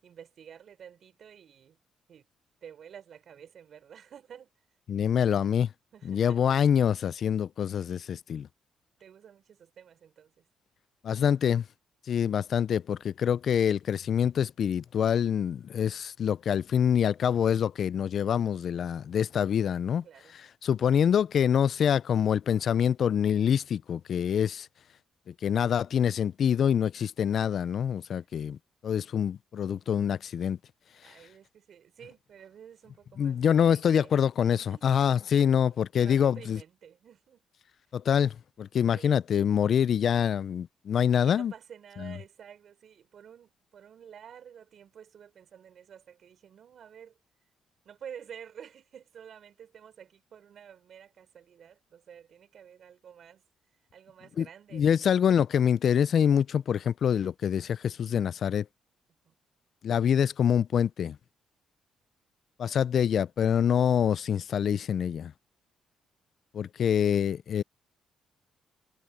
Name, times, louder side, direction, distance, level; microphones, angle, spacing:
voice 1, 0.0-1.8 2.1-2.3 2.6-4.5 5.9-6.6 9.0-10.5 20.0-20.4 31.0-33.4 33.7-34.1 34.5-35.0 35.6-35.7 36.0-37.4 38.9-39.2 41.1-47.2 47.8-53.4 53.9-54.9 59.2-59.3, right 8 dB, 60° right, 5.1 m, -50 dB
voice 2, 4.9-5.7 6.1-8.5 11.0-11.6 12.1-20.0 20.6-24.7 25.4-28.6 28.8-30.6 33.2-36.6 37.9-41.5 42.0-42.1 54.4-54.5 54.7-58.7 59.8-61.2 62.6-65.3 66.5-67.6, left 8 dB, 60° left, 0.4 m, -25 dB
cardioid pair, 90°, 0 cm